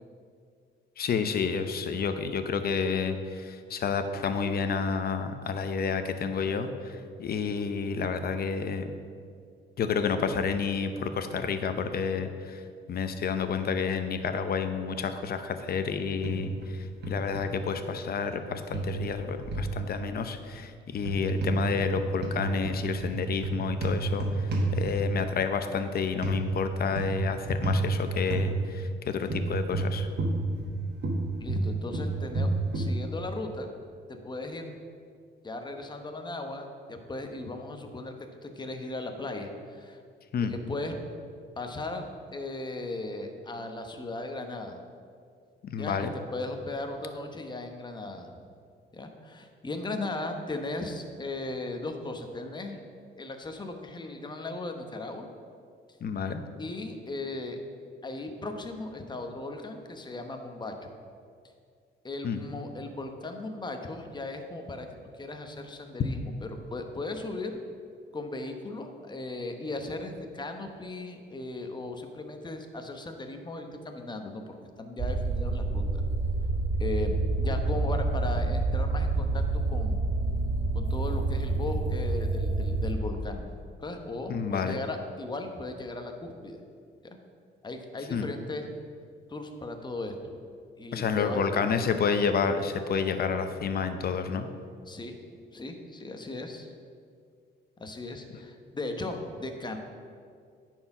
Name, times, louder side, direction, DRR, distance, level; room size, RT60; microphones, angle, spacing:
voice 1, 1.0-8.9 9.8-12.6 12.9-30.1 40.3-40.5 45.6-46.1 56.0-56.4 62.2-62.4 84.3-84.8 88.1-88.3 90.9-94.5, left 5 dB, 50° left, 9 dB, 0.7 m, -30 dB
sound 1, 16.2-16.7 17.0-17.5 18.7-19.7 21.0-22.0 22.2-25.2 26.2-26.4 26.9-27.2 27.6-27.9 28.3-28.5 29.3-30.8 31.0-32.9, right 2 dB, 55° right, 1.5 m, -29 dB
voice 2, 31.4-32.5 32.7-33.7 34.2-34.7 35.4-38.2 38.4-40.0 40.4-40.9 41.6-44.8 45.8-48.3 48.9-52.8 53.2-55.3 56.6-57.6 58.0-60.7 62.0-64.9 65.1-66.2 66.5-67.6 68.1-75.8 76.8-79.4 79.7-80.1 80.7-83.5 83.8-86.6 87.6-88.7 89.3-90.2 90.8-91.4 94.9-95.1 95.5-96.7 97.8-99.8, left 2 dB, 20° left, 5 dB, 1.0 m, -37 dB
sound 2, 75.0-82.9, right 3 dB, 40° right, 0.7 m, -28 dB
9.3 x 4.5 x 6.0 m, 2.2 s
cardioid pair, 90°, 20 cm